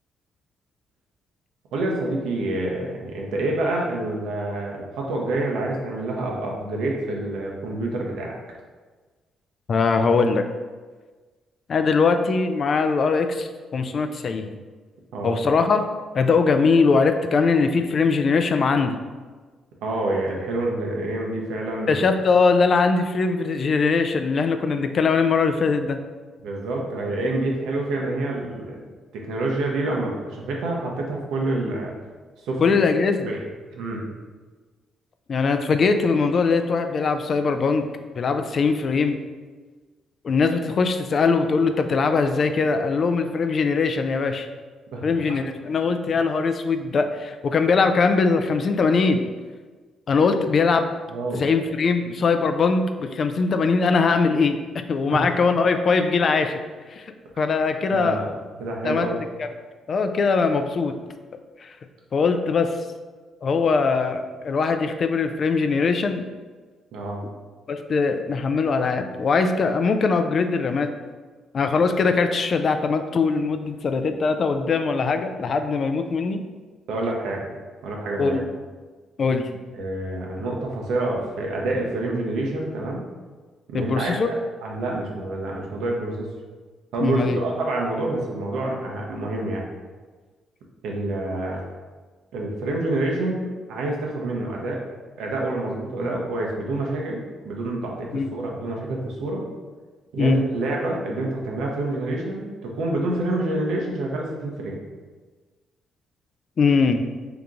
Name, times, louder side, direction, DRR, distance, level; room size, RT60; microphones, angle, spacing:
voice 1, 1.7-8.3 15.1-15.4 19.8-22.0 26.4-28.8 29.1-32.0 32.4-32.6 33.2-33.4 33.7-34.0 44.9-45.0 51.1-51.4 55.1-55.2 57.9-58.3 58.6-59.2 66.9-67.2 76.9-77.5 77.8-78.4 79.7-83.0 83.7-86.3 86.9-89.6 90.8-91.6 92.3-94.8 95.2-99.4 100.1-104.8, right 2 dB, 85° right, -1 dB, 0.8 m, -27 dB
voice 2, 9.7-10.4 11.7-14.5 15.2-15.9 16.1-19.0 21.9-26.0 32.6-33.3 35.3-37.9 38.2-39.2 40.2-44.5 45.0-49.2 50.1-50.9 51.3-56.6 56.9-57.1 57.4-58.2 58.8-59.1 59.4-59.5 59.9-61.0 61.6-61.7 62.1-62.8 63.4-66.2 67.7-70.9 71.5-76.4 78.2-78.4 79.2-79.5 83.7-84.3 87.0-87.4 98.1-98.3 100.2-100.4 106.6-107.0, left 4 dB, 50° left, 7 dB, 0.3 m, -21 dB
3.6 x 2.9 x 3.8 m, 1.4 s
cardioid pair, 90°, 0 cm